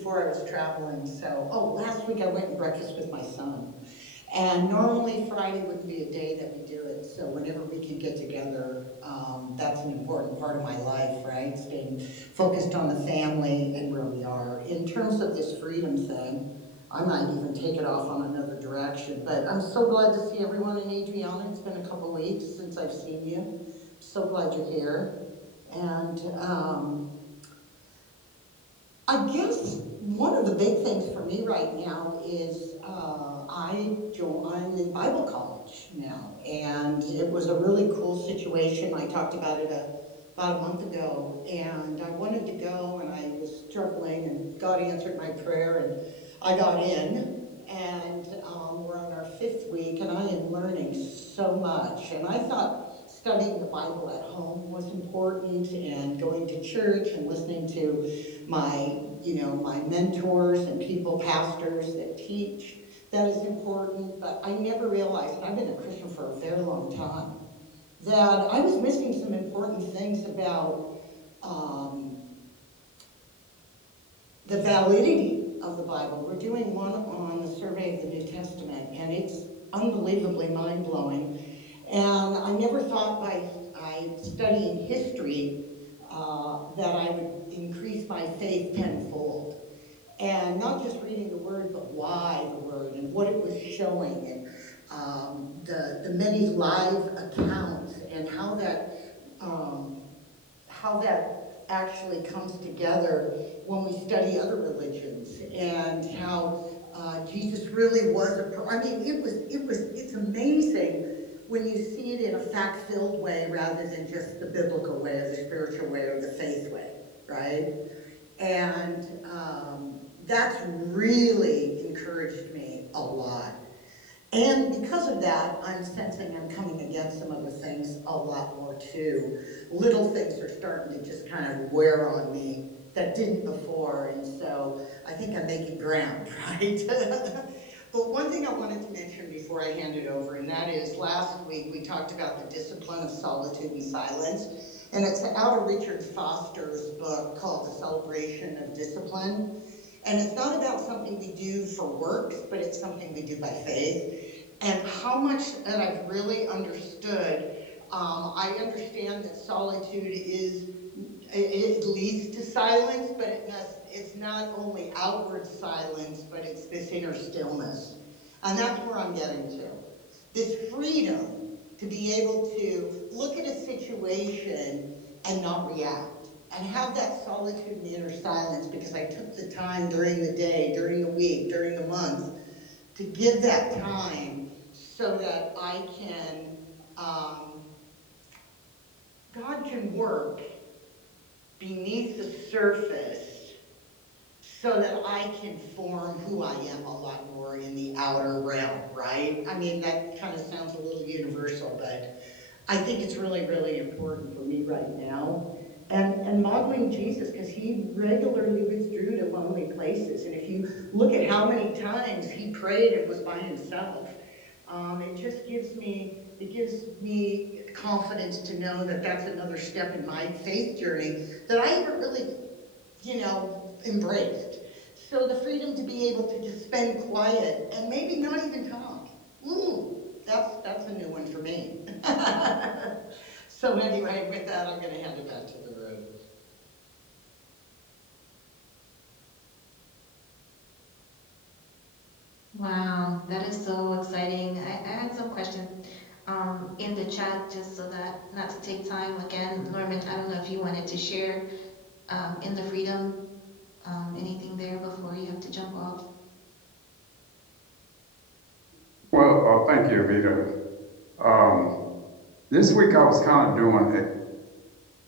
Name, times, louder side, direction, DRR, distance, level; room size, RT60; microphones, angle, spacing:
voice 1, 0.0-8.8 9.0-16.4 16.9-23.5 24.0-25.1 25.7-27.0 29.1-39.8 40.4-47.2 47.7-52.7 53.1-67.4 68.0-70.7 71.4-72.1 74.4-75.3 75.6-79.4 79.7-85.5 86.0-89.4 90.2-100.0 100.7-101.2 101.7-106.5 106.9-111.0 111.5-116.9 117.3-117.6 117.9-118.1 118.4-123.5 123.8-132.6 132.9-149.4 149.8-160.6 160.9-167.9 168.3-169.8 170.3-171.3 171.8-174.8 175.2-176.1 176.5-182.2 182.5-184.4 184.7-186.5 187.0-187.6 189.3-190.6 191.6-193.6 194.4-205.4 205.9-216.1 216.4-222.4 223.0-229.0 229.4-229.8 230.3-236.0, right 1 dB, 85° right, 0 dB, 0.6 m, -29 dB
voice 2, 242.5-251.7 252.1-253.2 253.8-256.0, left 2 dB, 40° left, 1 dB, 0.5 m, -32 dB
voice 3, 259.1-260.5 261.2-261.7 262.5-264.0, right 2 dB, 45° right, 2 dB, 0.4 m, -19 dB
2.4 x 2.1 x 3.1 m, 1.2 s
head